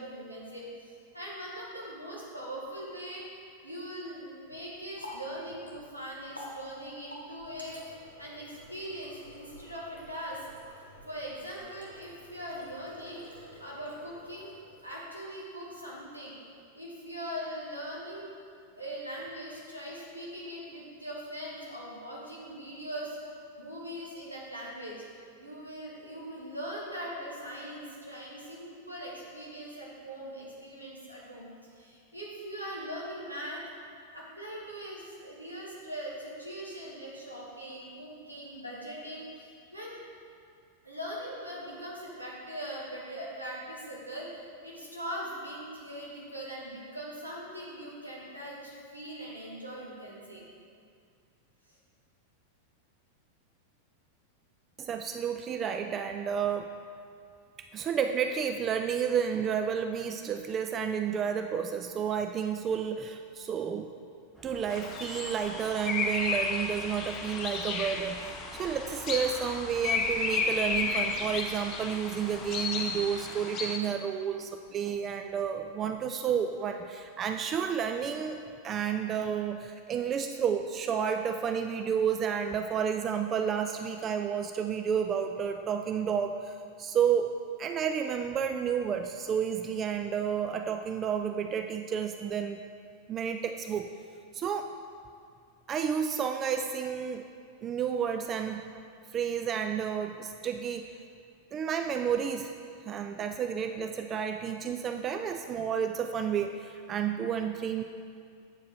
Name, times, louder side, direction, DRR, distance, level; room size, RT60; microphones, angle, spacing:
voice 1, 0.0-3.4 3.6-10.5 11.0-13.2 13.6-16.4 16.7-18.3 18.7-23.2 23.6-25.0 25.4-31.5 31.7-33.8 34.1-40.0 40.8-50.4, equal, 85° right, -5 dB, 1.6 m, -41 dB
Water tap faucet, 4.5-15.3, left 1 dB, 85° left, 0.9 m, -50 dB
voice 2, 54.8-56.7 57.7-63.9 64.4-78.4 78.6-87.3 87.6-92.6 93.1-93.9 94.3-94.7 95.7-97.2 97.6-98.6 99.1-100.9 101.5-102.5 102.9-107.8, right 7 dB, 30° right, 6 dB, 0.3 m, -31 dB
sound 1, 64.3-73.4, right 1 dB, 10° right, 1.3 m, -49 dB
sound 2, 64.7-73.8, left 4 dB, 35° left, 0.7 m, -33 dB
7.8 x 4.7 x 4.5 m, 2.3 s
figure-of-eight pair, 90°, 0 cm